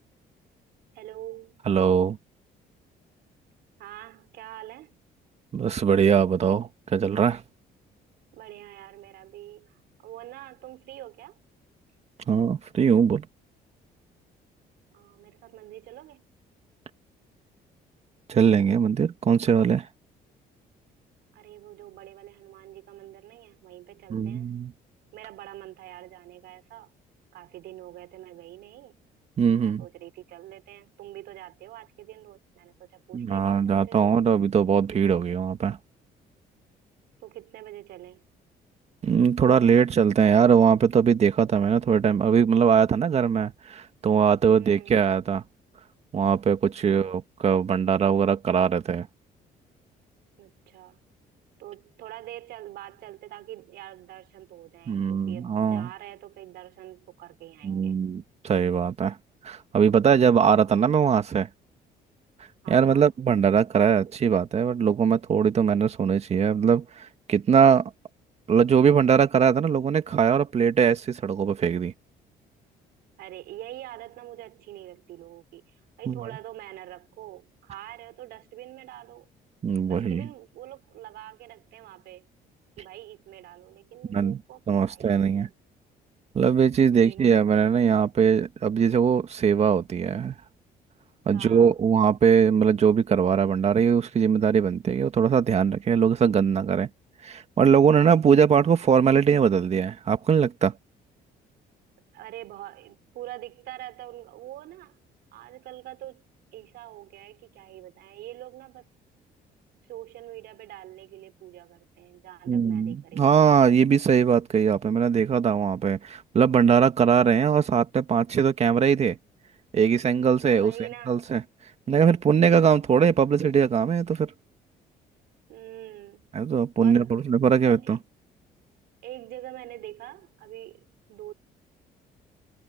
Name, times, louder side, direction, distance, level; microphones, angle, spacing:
voice 1, 0.9-1.7 3.8-5.0 8.3-11.4 14.9-16.3 21.3-24.6 25.1-26.9 27.3-29.0 29.6-34.2 37.2-38.4 44.6-45.0 50.4-51.0 51.6-58.0 60.4-60.8 62.6-63.1 73.2-79.3 79.8-82.3 82.8-85.5 86.9-87.3 91.3-91.8 98.5-98.7 102.1-105.0 105.3-106.2 106.5-108.9 109.9-113.4 120.5-121.3 125.5-126.3 126.8-127.1 127.6-128.0 129.0-131.3, right 15 dB, 80° right, 5.0 m, -44 dB
voice 2, 1.7-2.2 5.5-7.4 12.3-13.3 18.3-19.8 24.1-24.7 29.4-29.8 33.1-35.8 39.0-45.4 46.1-49.1 54.9-55.9 57.6-59.2 59.4-61.5 62.7-66.8 67.3-67.9 68.5-71.9 76.1-76.2 79.6-80.3 84.1-84.4 84.7-85.5 86.4-90.3 91.3-96.9 97.2-100.7 112.5-119.2 119.7-120.7 121.1-121.4 121.9-124.3 126.3-128.0, right 7 dB, 40° right, 1.9 m, -21 dB
cardioid pair, 115°, 16 cm